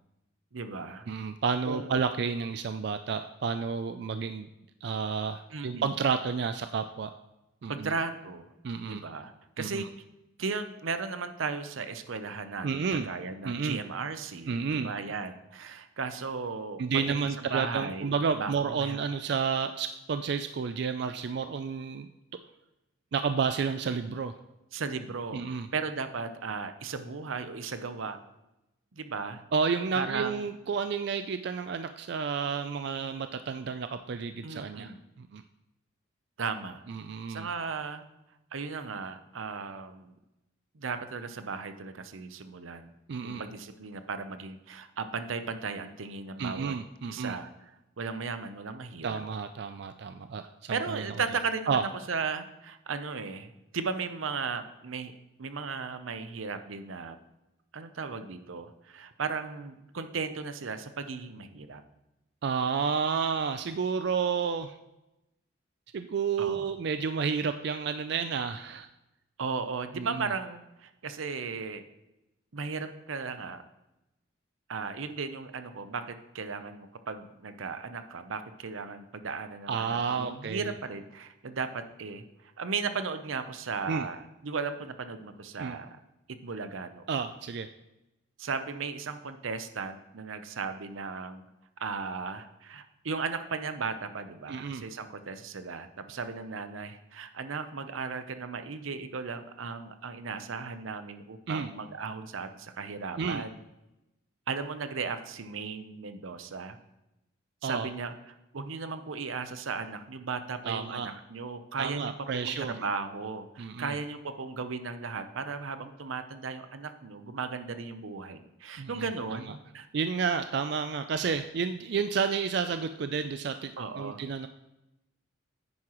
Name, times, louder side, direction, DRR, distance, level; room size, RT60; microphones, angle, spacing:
voice 1, 0.5-1.1 1.6-2.0 5.5-5.9 7.7-8.5 8.8-9.9 10.4-18.1 18.3-19.0 24.7-28.2 28.9-29.4 29.9-30.4 34.4-35.0 36.4-36.8 37.3-38.0 38.5-40.1 40.7-42.9 43.2-46.7 47.1-47.5 48.0-49.3 50.7-55.1 55.4-57.2 57.7-61.8 66.4-66.7 69.4-71.8 72.5-73.6 74.7-86.0 86.3-87.2 88.4-91.4 91.8-103.6 104.5-106.8 107.6-119.9 123.8-124.2, right 4 dB, 85° right, 10 dB, 0.7 m, -36 dB
voice 2, 1.1-4.5 4.8-7.1 7.6-7.9 8.6-9.0 9.6-9.8 12.6-13.1 13.4-13.8 14.5-14.9 16.8-22.1 23.1-24.3 25.3-25.7 29.5-34.9 35.2-35.4 36.9-37.5 43.1-43.5 46.4-47.4 49.0-51.0 51.7-51.8 62.4-64.8 65.9-68.9 70.0-70.2 79.7-80.7 83.9-84.1 85.6-85.8 87.1-87.7 94.5-94.8 101.5-101.7 103.2-103.4 107.6-107.9 110.6-111.1 111.8-112.7 113.6-113.9 118.8-119.4 119.9-123.7 124.0-124.5, right 5 dB, 55° right, 9 dB, 0.4 m, -31 dB
9.6 x 9.5 x 3.0 m, 0.94 s
head